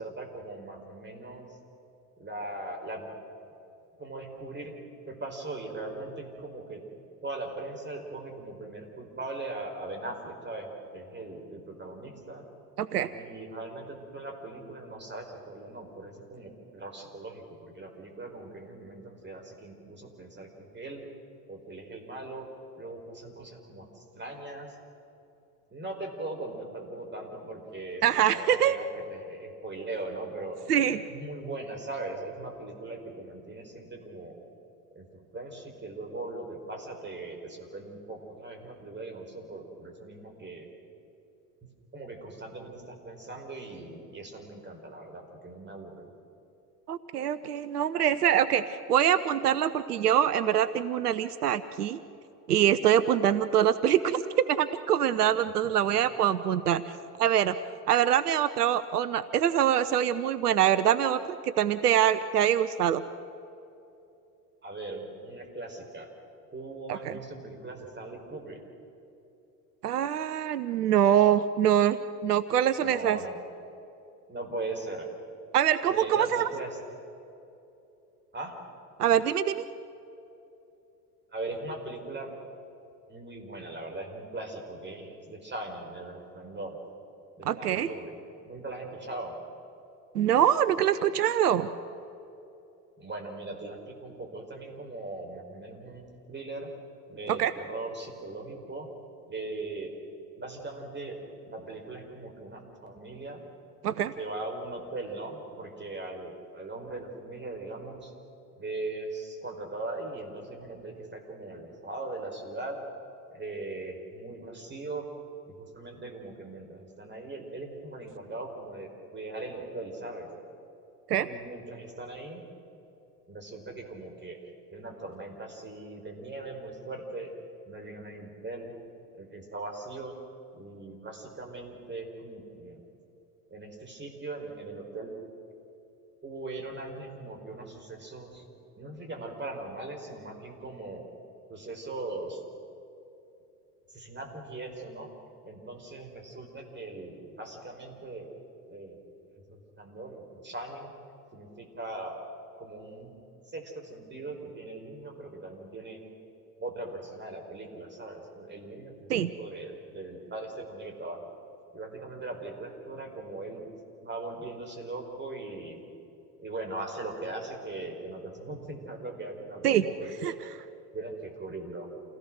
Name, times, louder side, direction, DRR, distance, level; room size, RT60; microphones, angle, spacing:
voice 1, 0.0-1.5 2.2-3.1 4.0-4.7 5.0-6.8 7.2-12.7 13.1-21.0 21.5-22.4 22.8-24.8 25.7-30.6 31.1-34.3 34.9-35.1 35.3-40.7 41.9-46.1 64.6-66.1 66.5-68.6 72.8-73.3 74.3-75.1 75.9-76.8 78.3-78.6 81.3-82.3 83.1-86.8 87.4-88.1 88.4-89.3 93.0-96.7 97.1-98.9 99.3-99.9 100.4-101.2 101.5-103.4 104.2-108.1 108.6-112.8 113.3-115.1 115.5-120.3 121.2-122.4 123.3-124.4 124.7-127.3 127.7-128.7 129.2-130.1 130.5-132.8 133.5-135.1 136.2-138.5 138.8-141.0 141.5-142.4 143.9-145.1 145.4-148.3 148.7-149.0 149.5-150.9 151.3-152.2 152.6-153.1 153.5-156.0 156.6-161.3 161.7-163.7 164.0-165.8 166.4-170.4 170.9-171.9, right 2 dB, 25° right, 3 dB, 5.0 m, -40 dB
voice 2, 12.8-13.1 28.0-28.8 30.7-31.0 46.9-52.0 52.5-54.2 54.5-56.8 57.2-57.6 57.9-63.0 66.9-67.1 69.8-73.2 75.5-76.5 79.0-79.6 87.4-87.9 90.1-91.7 97.3-97.5 103.8-104.1 121.1-121.3 159.1-159.4 169.6-169.8 170.2-170.3, right 10 dB, 85° right, 14 dB, 0.7 m, -24 dB
28.5 x 17.5 x 6.4 m, 2.8 s
hypercardioid pair, 70°, 45 cm